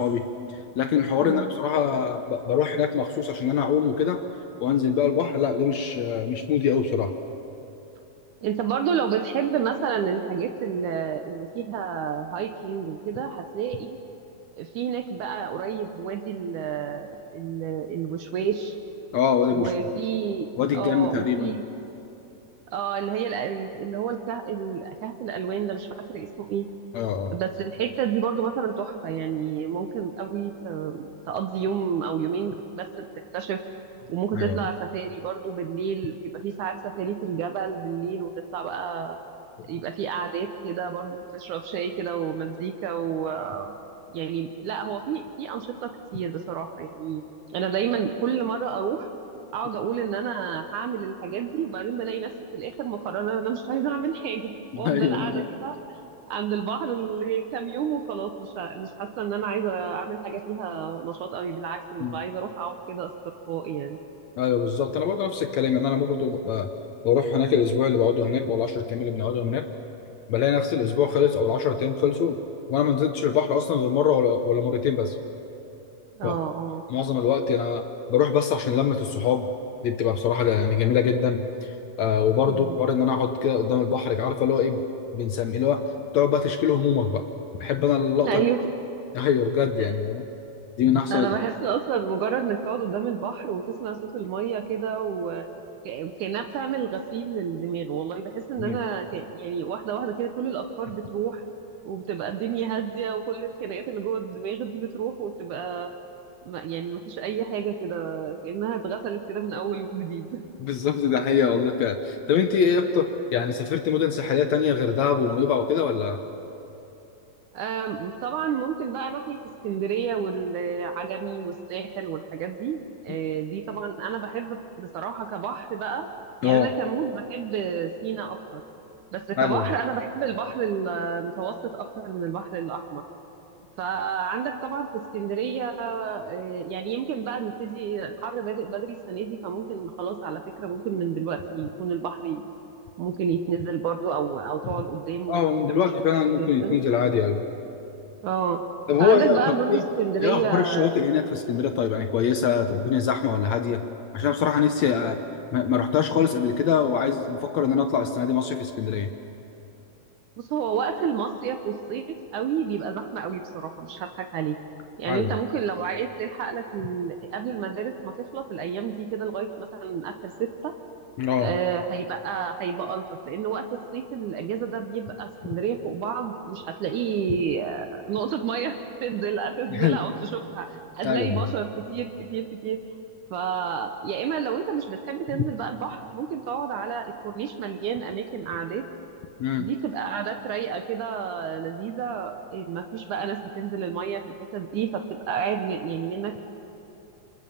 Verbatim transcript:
صحابي. لكن حوار إن أنا بصراحة ب باروح هناك مخصوص عشان أنا أعوم وكده وأنزل بقى البحر، لأ ده مش مش مودي أوي بصراحة. أنت برضه لو بتحب مثلًا الحاجات ال اللي فيها hiking وكده، هتلاقي في هناك بقى قريب وادي ال ال الوشواش، آه وادي الوشواش، وفي وادي الجنة آه تقريبًا. وفي آه اللي هي ال اللي هو الكه ال كهف الألوان ده، مش فاكرة اسمه إيه، آه، آه. بس الحتة دي برضه مثلًا تحفة، يعني ممكن أوي ت تقضّي يوم أو يومين بس بتكتشف، وممكن تطلع أيوه. سفاري برضه بالليل، بيبقى في ساعات سفاري في الجبل بالليل، وتطلع بقى يبقى في قعدات كده برضه، تشرب شاي كده ومزيكا و يعني لأ هو في في أنشطة كتير بصراحة، يعني أنا دايمًا كل مرّة أروح أقعد أقول إن أنا هاعمل الحاجات دي، وبعدين بالاقي نفسي في الآخر مقررة إن أنا مش عايزة أعمل حاجة، وأفضل قاعدة أيوه. كده عند البحر كام يوم وخلاص، مش ع مش حاسة إن أنا عايزة أعمل حاجة فيها نشاط أوي، بالعكس بابقى إمم. عايزة أروح أقعد كده استرخاء يعني. أيوه بالضبط، أنا برضه نفس الكلام، يعني أنا برضه ب باروح هناك الأسبوع اللي باقعده هناك أو العشرة أيام اللي بنقعدهم هناك، بالاقي نفسي الأسبوع خلص أو العشرة أيام خلصوا وأنا ما نزلتش البحر أصلًا غير مرّة والّا والّا مرتين بس. آه، آه. فمعظم الوقت أنا باروح بس عشان لمة الصحاب، دي بتبقى بصراحة ج يعني جميلة جدًا، آآ وبرضه حوار إن أنا أقعد كده قدام البحر، أنتِ عارفة اللي هو إيه، بنسميه اللي هو تقعد بقى تشكي له همومك بقى، باحب أنا اللقطة دي. أيوه. أيوه بجد يعني، دي من أحسن أنا ال باحس أصلًا مجرد إنك تقعد قدام البحر وتسمع صوت المَيّة كده و ك كأنها بتعمل غسيل للدماغ، والله باحس إن إمم. أنا ك يعني واحدة واحدة كده كل الأفكار بتروح، وبتبقى الدنيا هادية، وكل الخناقات اللي جوه الدماغ دي بتروح، وبتبقى ما يعني ما فيش أي حاجة كده، كأنها اتغسلت كده من أول وجديد. بالضبط، ده حقيقة والله فعلًا. طب أنتِ إيه أكتر يعني سافرتِ مدن ساحلية تانية غير دهب ونويبع وكده والّا؟ آمم، طبعًا ممكن بقى ناحية إسكندرية والعجمي والساحل والحاجات دي، آآ، دي طبعًا أنا باحب بصراحة كبحر بقى، يعني أنا آه. كmood باحب سينا أكتر، بس كبحر أيوه. أنا باحب البحر المتوسط أكتر من البحر الأحمر. فعندك طبعًا في إسكندرية آآ، يعني يمكن بقى نبتدي الحر بادئ بدري السنة دي، فممكن خلاص على فكرة ممكن من دلوقتي يكون البحر ي ممكن يتنزل برضه أو أو تقعد قدامه آه، من دلوقتي وتشوف فعلًا ممكن جدًا. يتنزل عادي أوي. آه، طب هو عندك إيه بقى طب برضه إيه إيه أخبار إسكندرية. الشواطئ هناك في إسكندرية طيب، يعني كويسة، طب الدنيا زحمة والّا هادية؟ عشان أنا بصراحة نفسي أ ما ما رُحتهاش خالص قبل كده وعايز بافكر إن أنا أطلع السنة دي مصيف إسكندرية. بُص، هو وقت المصيف والصيف أوي بيبقى زحمة أوي بصراحة، مش هاضحك عليك، يعني أنت أيوه. ممكن لو عايز تلحق لك ال قبل المدارس ما تخلص الأيام دي كده لغاية مثلًا آخر ستة آه. آآ، هيبقى هيبقى ألطف، لإن وقت الصيف الأجازة ده بيبقى إسكندرية فوق بعض، مش هتلاقي نقطة مَيّة تنزل تنزلها أو تشوفها، هتلاقي أيوه. بشر كتير، كتير، كتير. فيا إما لو أنت مش بتحب تنزل بقى البحر، ممكن تقعد على الكورنيش مليان أماكن قعدات، دي إمم. بتبقى قعدات رايقة كده لذيذة، ما فيش بقى ناس بتنزل المَيّة في الحتت دي، فبتبقى قاعد م يعني منك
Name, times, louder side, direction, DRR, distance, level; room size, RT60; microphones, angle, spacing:
voice 1, 0.0-4.2 4.6-7.1 19.1-19.7 20.6-21.6 26.9-27.3 34.4-34.6 54.7-55.4 62.0-62.2 64.4-66.7 67.0-69.7 70.3-72.4 72.7-75.2 76.2-76.4 76.9-77.8 78.1-79.5 79.8-81.4 82.0-84.8 85.1-85.8 86.1-87.2 87.6-88.4 89.1-90.3 90.8-91.3 98.6-98.8 110.6-116.2 126.4-126.7 129.4-129.7 145.3-147.4 148.9-149.8 150.2-153.8 154.1-155.2 155.5-159.1 165.1-165.3 171.2-171.5 179.7-180.0 181.0-181.5 185.3-185.4 189.4-189.7, left 7 dB, 70° left, 7 dB, 2.0 m, -23 dB
voice 2, 1.2-1.6 8.4-14.0 14.6-18.8 19.5-20.5 20.7-21.6 22.7-26.7 27.3-33.1 33.3-33.6 34.1-39.2 39.7-43.7 44.1-47.2 47.5-49.1 49.5-55.8 56.3-64.0 76.2-76.9 82.5-82.8 88.3-88.6 91.1-95.5 95.8-101.4 101.9-105.9 106.5-110.4 117.5-119.4 119.6-126.1 126.4-128.6 129.1-133.0 133.8-142.5 143.0-145.8 146.4-146.8 148.2-148.6 149.0-151.0 160.4-164.6 165.0-170.7 171.4-182.8 183.3-188.8 189.6-196.4, right 7 dB, 75° right, 6 dB, 2.3 m, -30 dB
27.0 x 26.5 x 7.1 m, 3.0 s
omnidirectional pair, 3.7 m